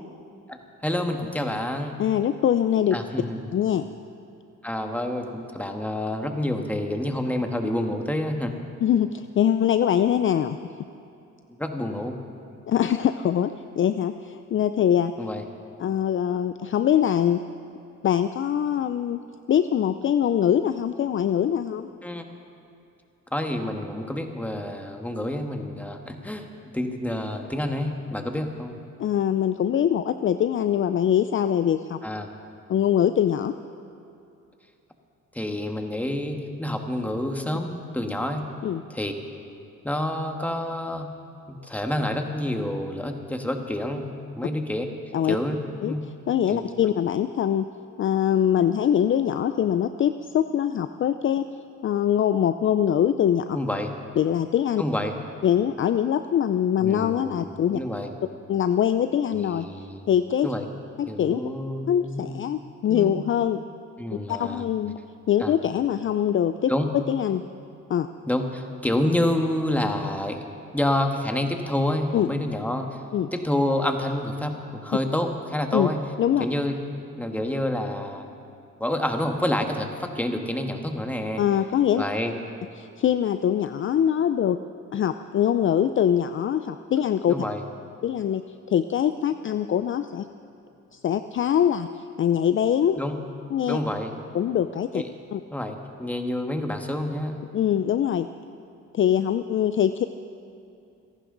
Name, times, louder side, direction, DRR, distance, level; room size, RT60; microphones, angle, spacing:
voice 1, 0.5-1.9 2.9-3.5 4.6-8.5 11.5-12.2 15.2-15.4 22.0-22.2 23.3-26.5 26.7-28.8 32.0-32.3 35.3-38.5 38.9-39.1 39.8-41.1 41.5-44.1 44.4-44.8 45.2-45.6 45.8-46.0 46.5-46.6 53.5-53.9 54.8-55.1 56.8-58.1 59.3-60.1 60.4-60.7 61.1-62.4 62.9-63.2 64.0-64.6 65.4-65.5 66.7-66.9 68.2-70.4 70.7-72.9 73.3-76.0 76.4-78.2 78.8-81.4 81.9-82.3 87.3-87.6 93.0-93.2 93.7-94.1 94.9-95.1 95.5-97.4, left 1 dB, 5° left, 4 dB, 1.6 m, -28 dB
voice 2, 2.0-3.0 3.5-3.8 8.8-10.6 12.7-15.1 15.8-17.4 18.0-19.2 19.5-21.9 29.0-32.0 32.7-33.5 38.6-38.8 45.1-45.4 45.8-45.9 46.3-47.7 48.0-51.4 51.8-53.6 54.2-54.8 55.4-57.8 58.5-59.7 60.1-60.5 61.0-61.4 61.9-63.6 64.1-65.0 65.3-66.7 67.1-67.4 67.9-68.1 72.1-72.3 73.1-73.3 75.7-75.9 76.2-76.5 81.4-82.0 82.8-84.6 84.9-87.3 88.0-88.4 88.7-90.3 90.9-91.9 92.2-93.0 93.5-93.8 94.3-95.0 95.3-95.4 97.5-98.3 98.9-100.0, left 9 dB, 40° left, 10 dB, 0.5 m, -23 dB
29.0 x 11.0 x 3.9 m, 2.6 s
cardioid pair, 90°, 30 cm